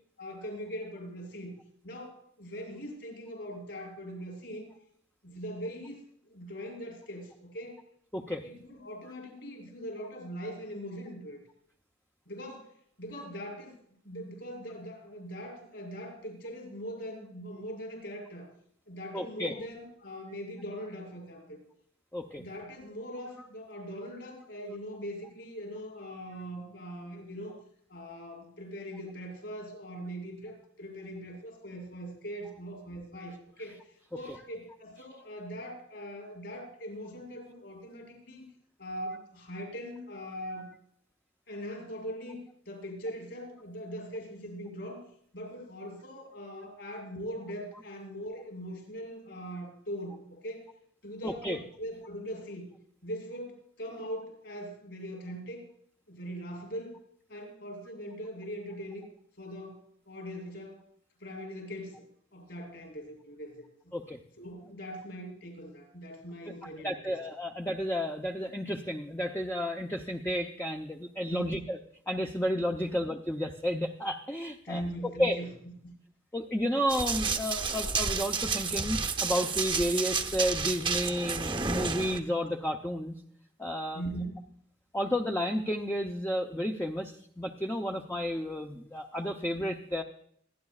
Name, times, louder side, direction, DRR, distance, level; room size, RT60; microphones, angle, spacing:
voice 1, 0.2-1.6 1.8-4.7 5.2-7.8 8.4-11.4 12.3-13.8 14.0-18.5 18.9-21.6 22.4-27.6 27.9-33.8 34.1-38.5 38.8-40.7 41.5-45.0 45.3-50.7 51.0-52.7 53.0-55.7 56.1-56.9 57.3-59.1 59.4-60.8 61.2-63.9 64.4-67.1 71.3-71.7 72.8-73.0 74.6-75.5 83.9-84.5, equal, 65° left, 1 dB, 6.7 m, -41 dB
voice 2, 8.1-8.4 19.1-19.6 22.1-22.4 51.2-51.6 63.9-64.2 66.6-71.8 72.1-74.8 75.2-75.4 76.3-83.2 83.6-84.0 84.9-90.0, equal, 10° left, 1 dB, 0.7 m, -32 dB
Run, 76.9-82.2, right 5 dB, 25° right, 0.8 m, -31 dB
27.0 x 11.0 x 2.4 m, 0.65 s
head